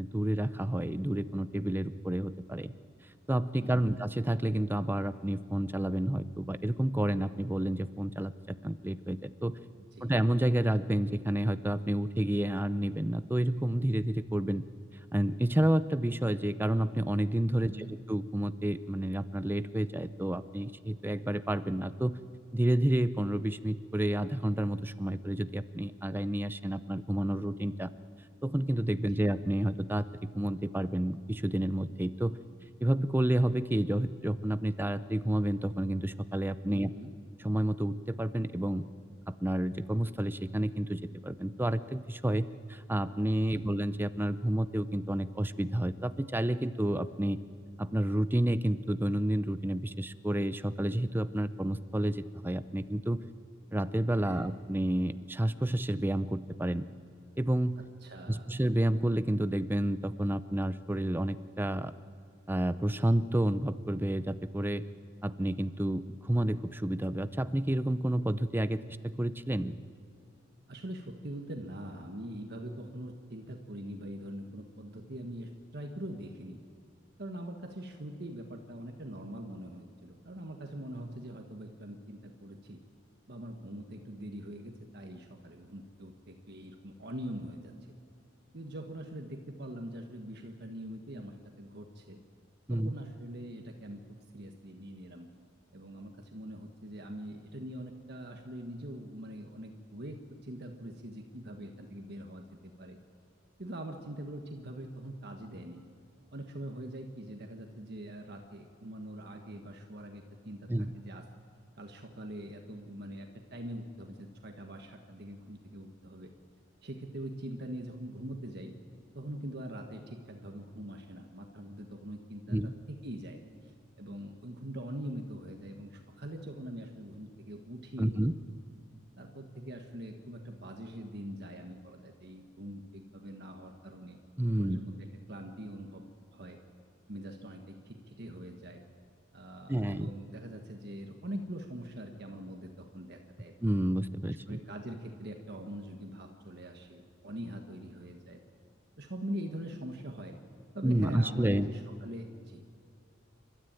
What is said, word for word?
দূরে রাখা হয়। দূরে কোনো টেবিলের উপরে হতে পারে। তো আপনি কারণ কাছে থাকলে কিন্তু আবার আপনি ফোন চালাবেন হয়তো বা এরকম করেন আপনি বললেন যে ফোন চালাতে, চালাতে অনেক লেট হয়ে যায়। তো জি। ফোনটা এমন জায়গায় রাখবেন যেখানে হয়তো আপনি উঠে গিয়ে আর নিবেন না। তো এরকম ধীরে, ধীরে করবেন। অ্যান্ড এছাড়াও একটা বিষয় যে কারণ আপনি অনেকদিন ধরে হুম, যেহেতু ঘুমোতে মানে আপনার লেট হয়ে যায় তো আপনি সেহেতু একবারে পারবেন না। তো ধীরে, ধীরে পনেরো বিশ মিনিট করে আধা ঘন্টার মতো সময় করে যদি আপনি আগায় নিয়ে আসেন আপনার ঘুমানোর রুটিনটা, তখন কিন্তু দেখবেন জি। যে আপনি হয়তো তাড়াতাড়ি ঘুমোতে পারবেন কিছুদিনের মধ্যেই। তো এভাবে করলে হবে কি য যখন আপনি তাড়াতাড়ি ঘুমাবেন তখন কিন্তু সকালে আপনি হুম, হুম। সময় মতো উঠতে পারবেন এবং আপনার যে কর্মস্থলে সেখানে কিন্তু যেতে পারবেন। তো আরেকটা বিষয় আপনি জি। বললেন যে আপনার ঘুমোতেও কিন্তু অনেক অসুবিধা হয়। তো আপনি চাইলে কিন্তু আপনি আপনার রুটিনে কিন্তু দৈনন্দিন রুটিনে বিশেষ করে সকালে যেহেতু আপনার কর্মস্থলে যেতে হয়, আপনি কিন্তু রাতের বেলা হ্যাঁ, আপনি শ্বাস-প্রশ্বাসের ব্যায়াম করতে পারেন এবং আচ্ছা। শ্বাস-প্রশ্বাসের ব্যায়াম করলে কিন্তু দেখবেন তখন আপনার শরীর অনেকটা আ প্রশান্ত অনুভব করবে যাতে করে আপনি কিন্তু ঘুমাতে খুব সুবিধা হবে। আচ্ছা আপনি কি এরকম কোনো পদ্ধতি আগে চেষ্টা করেছিলেন? আসলে সত্যি বলতে না, আমি এইভাবে কখনো চিন্তা করিনি বা এই ধরনের কোনো পদ্ধতি আমি আস ট্রাই করেও দেখিনি। কারণ আমার কাছে শুরুতেই ব্যাপারটা অনেকটা নরমাল মনে হয়েছিল। কারণ আমার কাছে মনে হচ্ছে যে হয়তোবা একটু আমি চিন্তা করেছি বা আমার ঘুমোতে একটু দেরি হয়ে গেছে তাই সকালে ঘুম থেকে উঠতে একটু এইরকম অনিয়ম হয়ে যাচ্ছে। কিন্তু যখন আসলে দেখতে পারলাম যে আসলে বিষয়টা নিয়মিতই আমার সাথে ঘটছে, হুম, তখন আসলে এটাকে আমি খুব সিরিয়াসলি নিয়ে নিলাম। এবং আমার কাছে মনে হচ্ছে যে আমি এটা নিয়ে অনেকটা আসলে নিজেও মানে অনেক ওয়ে চিন্তা করেছি যে কিভাবে এখান থেকে বের হওয়া যেতে পারে। কিন্তু আমার চিন্তাগুলো ঠিকভাবে তখন কাজে দেয়নি। অনেক সময় হয়ে যায় কি যে দেখা যাচ্ছে যে আ রাতে ঘুমানোর আগে বা শোয়ার আগে একটা চিন্তা হুম, থাকে যে আজ কাল সকালে এত মানে একটা টাইমে উঠতে হবে যে ছয়টা বা সাতটা দিকে ঘুম থেকে উঠতে হবে। সেক্ষেত্রে ওই চিন্তা নিয়ে যখন ঘুমোতে যাই, তখন কিন্তু আর রাতে ঠিকঠাকভাবে ঘুম আসে না। মাথার মধ্যে তখন ওই হুম, চিন্তাটা থেকেই যায় এবং ওই ঘুমটা অনিয়মিত হয়ে যায় এবং সকালে যখন আমি আসলে ঘুম থেকে উঠি, হুম, হুম, তারপর থেকে আসলে খুব একটা বাজে সে দিন যায় আমি বলা যায় যে এই ঘুম ঠিকভাবে না হওয়ার কারণে হুম, শরীরের মধ্যে একটা ক্লান্তি অনুভব হয়। মেজাজটা অনেকটাই খিটখিটে হয়ে যায়। আ হ্যাঁ, এবং দেখা যাচ্ছে যে এর অনেকগুলো সমস্যা আরকি আমার মধ্যে তখন দেখা দেয়। হুম, বুঝতে বিশেষ পেরেছি। করে কাজের ক্ষেত্রে একটা অমনোযোগী ভাব চলে আসে, অনীহা তৈরি হয়ে যায়। তো সব মিলিয়ে এই ধরনের সমস্যা হয়। তবে হুম, হ্যাঁ, আমার আসলে ওই যে সকালে জি।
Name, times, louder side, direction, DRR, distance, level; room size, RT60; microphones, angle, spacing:
voice 1, 0.0-2.7 3.3-9.6 10.0-14.6 15.1-22.2 22.5-27.9 28.4-30.1 30.3-32.4 32.8-36.9 37.4-38.8 39.3-47.4 47.8-53.3 53.7-56.8 57.4-57.8 58.3-61.9 62.5-64.8 65.2-69.8 92.7-92.9 110.7-110.9 122.5-122.7 128.0-128.3 134.4-134.8 139.7-140.1 143.6-144.6 150.8-151.7, right 1 dB, 10° right, 13 dB, 0.6 m, -30 dB
voice 2, 3.6-4.0 9.9-10.1 17.6-17.9 29.1-29.3 36.7-37.1 43.5-43.7 54.2-54.5 58.0-58.5 70.7-76.6 77.2-82.8 83.3-87.9 88.5-92.2 92.7-94.0 94.3-95.3 95.7-103.0 103.6-105.8 106.3-110.7 110.9-111.2 111.8-116.3 116.8-118.8 119.1-128.3 129.2-134.2 134.6-136.0 136.3-136.6 137.1-138.8 139.3-143.5 144.5-148.4 149.0-150.3 150.7-152.6, right 1 dB, 55° right, 3 dB, 1.4 m, -43 dB
29.0 x 13.0 x 9.0 m, 2.5 s
head